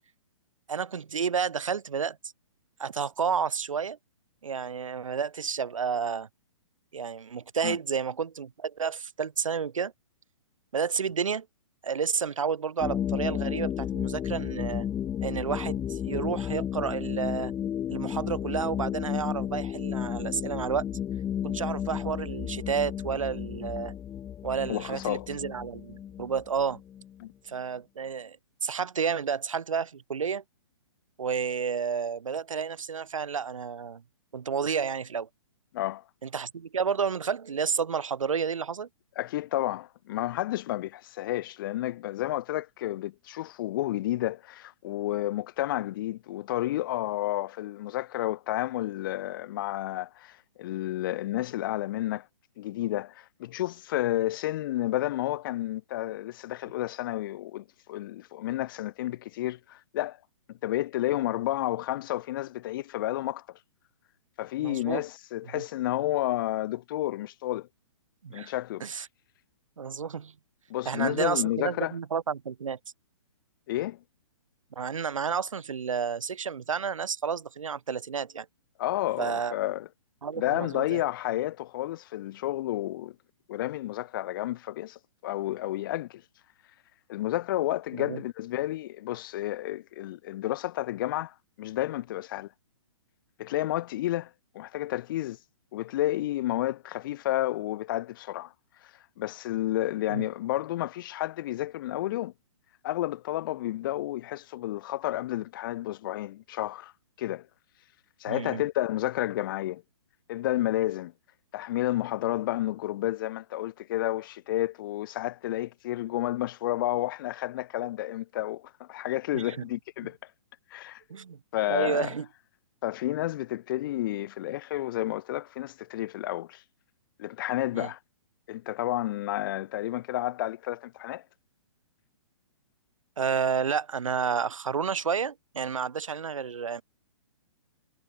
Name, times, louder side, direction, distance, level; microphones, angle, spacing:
voice 1, 0.7-2.2 2.8-4.0 4.4-6.3 6.9-9.9 10.7-11.5 11.8-14.9 15.2-17.5 17.9-20.8 21.4-23.9 24.4-26.8 27.4-28.4 28.6-30.4 31.2-34.0 34.3-35.3 36.2-38.9 64.6-65.0 65.5-65.6 68.2-68.5 68.8-69.1 69.8-70.3 70.9-72.8 74.8-78.5 79.2-79.6 80.2-81.0 87.9-88.2 100.1-100.3 108.3-108.6 119.3-119.6 121.1-121.4 121.7-122.3 127.7-127.9 133.2-136.8, right 6 dB, 85° right, 4.1 m, -30 dB
sound 1, 12.8-27.2, left 10 dB, 15° left, 3.9 m, -33 dB
voice 2, 24.7-25.3 27.2-27.3 35.7-36.0 39.2-52.3 52.6-60.2 60.5-63.6 64.4-67.7 68.3-68.8 70.7-71.9 73.7-74.0 78.8-79.9 80.3-83.2 83.5-86.2 87.1-92.5 93.4-94.3 94.5-95.4 95.7-98.5 99.2-102.3 102.8-106.9 107.2-107.5 108.2-109.8 110.3-111.1 111.5-120.2 120.7-121.0 121.5-122.1 122.8-126.6 127.2-128.0 128.5-131.2, left 15 dB, 40° left, 2.5 m, -31 dB
hypercardioid pair, 155°, 17 cm